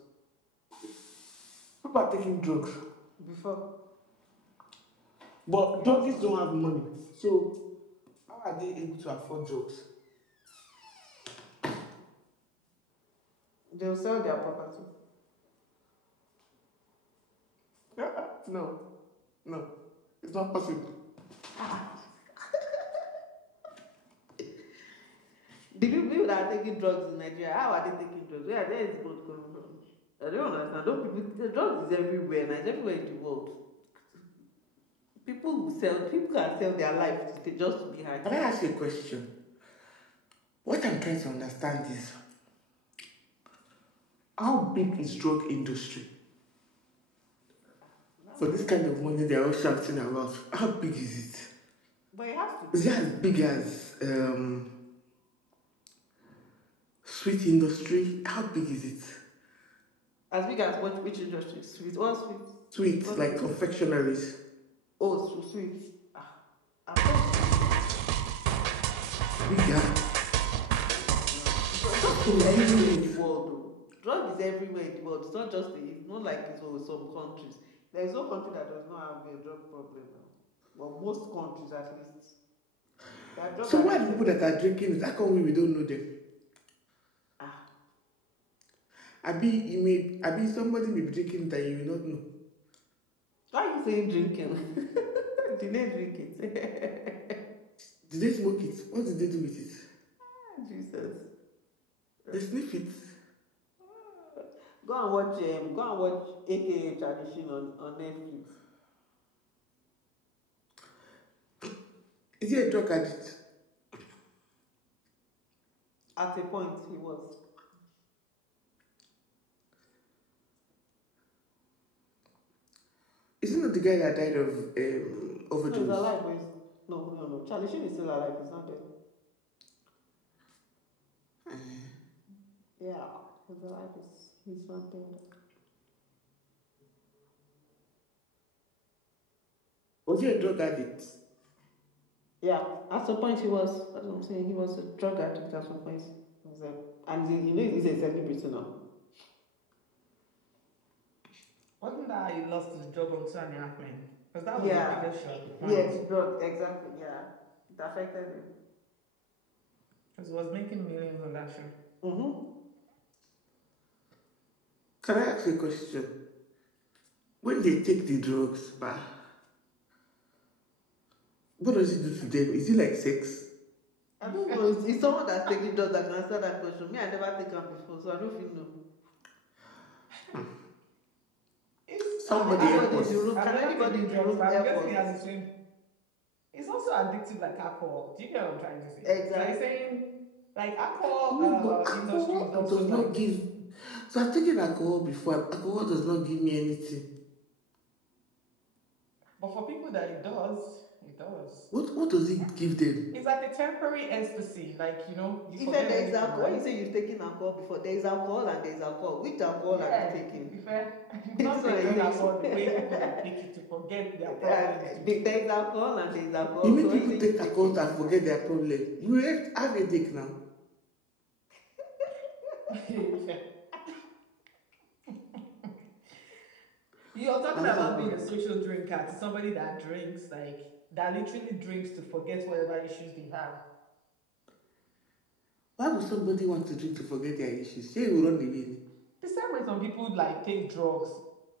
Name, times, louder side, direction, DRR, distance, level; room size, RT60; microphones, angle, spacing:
voice 1, 0.7-1.5 1.8-2.8 5.2-6.9 7.2-7.5 8.3-9.8 10.8-11.9 18.0-18.7 19.5-19.6 20.2-20.9 21.4-21.7 38.2-39.3 40.7-42.2 44.4-46.0 48.4-51.5 52.7-54.7 57.0-59.2 62.7-64.4 69.4-70.1 72.1-73.0 83.0-86.0 88.9-92.2 98.1-99.9 102.3-102.8 111.6-111.7 112.4-113.3 123.4-126.0 131.5-131.9 140.1-141.1 165.0-166.1 167.4-169.2 171.6-173.4 179.6-179.8 180.3-180.5 182.3-183.0 191.3-193.4 193.7-197.0 201.7-203.0 211.8-212.0 216.6-220.3 227.5-228.1 235.8-238.8, equal, ahead, 2 dB, 0.5 m, -29 dB
voice 2, 3.2-3.6 5.8-6.2 13.7-14.9 21.6-21.8 22.4-23.2 23.6-23.7 24.6-25.1 25.7-29.8 30.2-33.4 34.1-34.2 35.3-37.2 37.4-38.2 48.2-48.8 52.1-53.0 60.3-62.4 62.8-63.4 65.0-65.7 66.1-66.3 66.9-67.7 70.9-73.7 74.0-77.5 77.9-80.2 80.7-82.1 83.4-84.5 87.4-87.6 93.5-96.9 100.2-101.1 102.2-102.4 103.8-106.2 106.5-108.4 116.2-117.2 125.7-126.5 126.9-128.8 132.3-132.4 132.8-133.1 133.5-133.9 134.2-135.1 142.4-146.1 146.4-146.7 147.1-148.7 149.2-149.3 154.6-155.0 155.6-157.3 157.8-158.5 162.0-162.3 174.2-178.7 182.3-184.9 189.0-189.5 205.6-210.4 211.4-213.1 214.2-214.7 215.0-217.3 217.6-217.7 221.8-222.1 222.4-222.7 226.3-226.4, left 4 dB, 90° left, 4 dB, 1.3 m, -32 dB
sound 1, 67.0-73.0, right 10 dB, 70° right, 0.6 m, -28 dB
voice 3, 151.8-154.0 154.3-155.9 160.2-161.7 174.2-174.6 175.5-175.6 180.1-180.4 181.9-185.5 186.5-190.0 190.6-193.1 199.4-201.7 203.1-206.6 209.7-215.1 222.7-223.4 223.9-224.0 225.1-225.7 226.1-226.7 227.0-230.6 230.9-233.6 239.2-241.2, right 6 dB, 35° right, 6 dB, 1.0 m, -33 dB
5.8 x 4.6 x 4.7 m, 1.0 s
hypercardioid pair, 115°, 43 cm